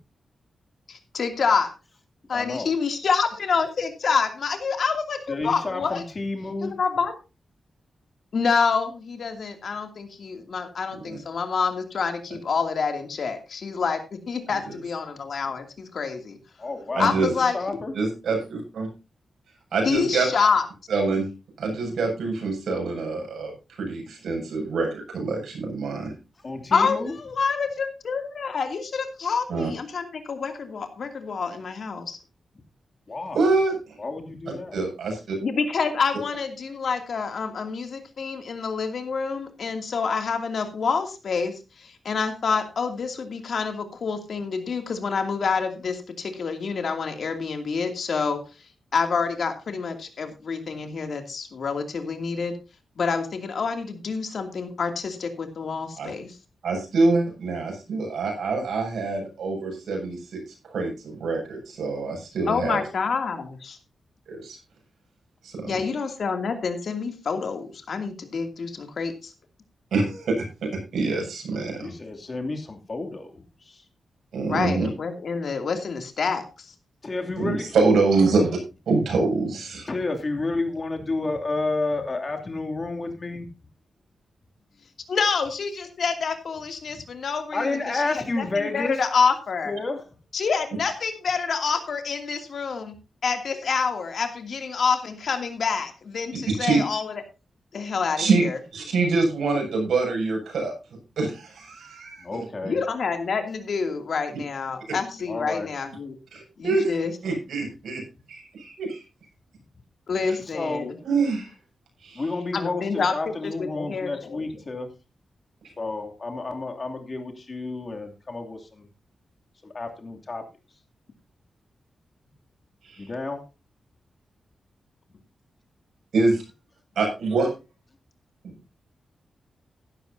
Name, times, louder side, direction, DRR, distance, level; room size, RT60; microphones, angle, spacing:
voice 1, 0.9-1.7 2.3-6.0 6.6-7.1 8.3-16.4 17.0-17.6 19.8-20.7 26.7-32.2 35.4-48.4 48.9-52.5 53.0-56.4 62.5-63.8 65.7-69.3 74.5-76.7 85.1-89.7 90.3-92.9 93.2-97.2 97.7-98.6 102.6-106.2 106.6-107.1 110.1-111.0 112.5-113.1 113.4-114.4, left 5 dB, 60° left, 6 dB, 2.6 m, -27 dB
voice 2, 2.3-2.7 5.3-6.7 16.6-17.9 26.4-27.1 33.1-33.4 34.0-34.8 71.8-73.8 77.0-77.7 79.9-83.5 86.9-87.0 87.5-89.0 89.7-90.0 102.2-102.8 105.3-105.7 110.5-111.0 112.1-114.9 115.8-118.9 119.6-120.4 123.0-123.4, left 3 dB, 35° left, 3 dB, 2.7 m, -30 dB
voice 3, 17.0-17.3 17.9-18.9 19.7-20.3 20.9-21.3 21.6-23.5 23.8-26.1 29.5-29.7 33.3-34.0 34.7-35.4 56.0-56.1 56.6-62.8 64.3-64.6 65.4-65.8 69.9-71.9 74.3-74.9 77.4-78.5 78.9-79.9 96.4-96.8 98.2-98.5 98.7-100.7 101.2-102.2 106.3-107.0 107.2-108.0 108.3-109.0 110.3-110.4 111.0-111.5 112.0-112.2 122.8-123.1 126.1-126.3 127.0-127.5, right 3 dB, 90° right, 2 dB, 7.1 m, -25 dB
16.0 x 12.0 x 2.8 m, 0.28 s
wide cardioid pair, 125°, 0 cm